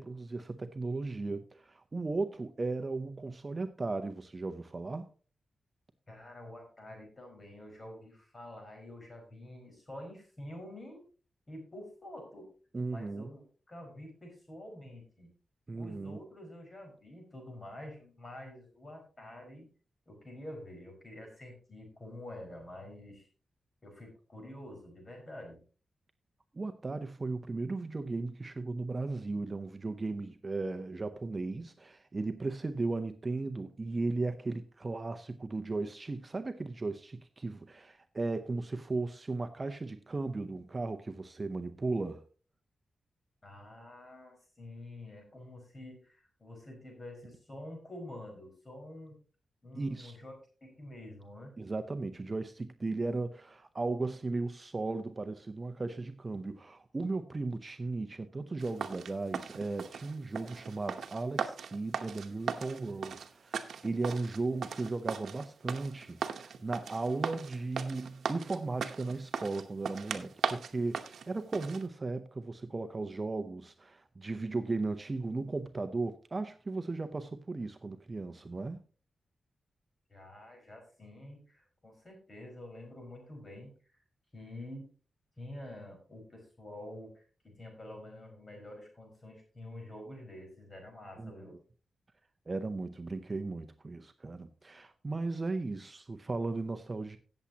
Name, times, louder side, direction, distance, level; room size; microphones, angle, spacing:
voice 1, 0.0-5.1 12.7-13.3 15.7-16.2 26.5-42.2 49.7-50.2 51.6-78.8 91.2-91.6 92.5-97.2, right 3 dB, 30° right, 0.7 m, -36 dB
voice 2, 6.1-11.0 11.5-12.5 12.9-15.3 15.7-19.7 20.0-23.3 23.8-25.6 43.4-49.2 49.6-50.3 50.6-51.5 80.1-84.0 84.3-84.9 85.4-91.6, left 1 dB, 30° left, 4.9 m, -48 dB
sound 1, 58.6-71.8, right 6 dB, 80° right, 0.9 m, -38 dB
17.0 x 7.3 x 2.9 m
wide cardioid pair, 110°, 0 cm